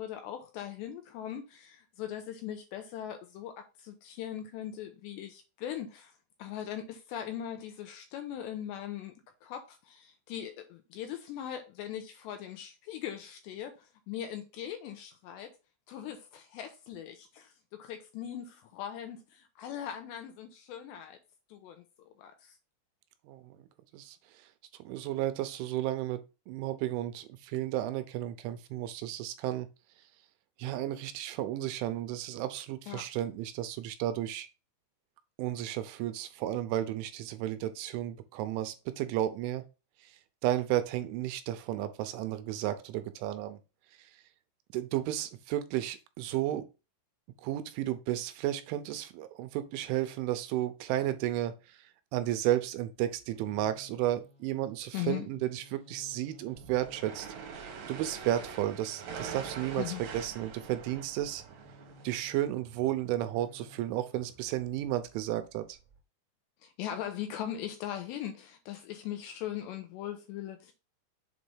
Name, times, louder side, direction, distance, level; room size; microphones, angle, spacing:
voice 1, 0.0-6.1 6.4-9.1 9.4-15.5 15.9-21.2 21.5-22.6 32.9-33.0 54.9-55.3 59.7-60.0 66.6-70.7, left 10 dB, 80° left, 2.7 m, -40 dB
voice 2, 23.3-23.6 23.9-24.2 24.8-29.7 30.6-34.5 35.4-39.6 40.4-43.6 44.7-46.7 47.4-51.8 52.1-57.3 57.9-61.4 62.0-65.8, right 13 dB, 80° right, 3.0 m, -33 dB
sound 1, 52.9-66.0, right 1 dB, 35° right, 1.9 m, -58 dB
sound 2, 56.5-62.1, right 6 dB, 65° right, 3.2 m, -44 dB
7.4 x 3.2 x 5.5 m
omnidirectional pair, 5.6 m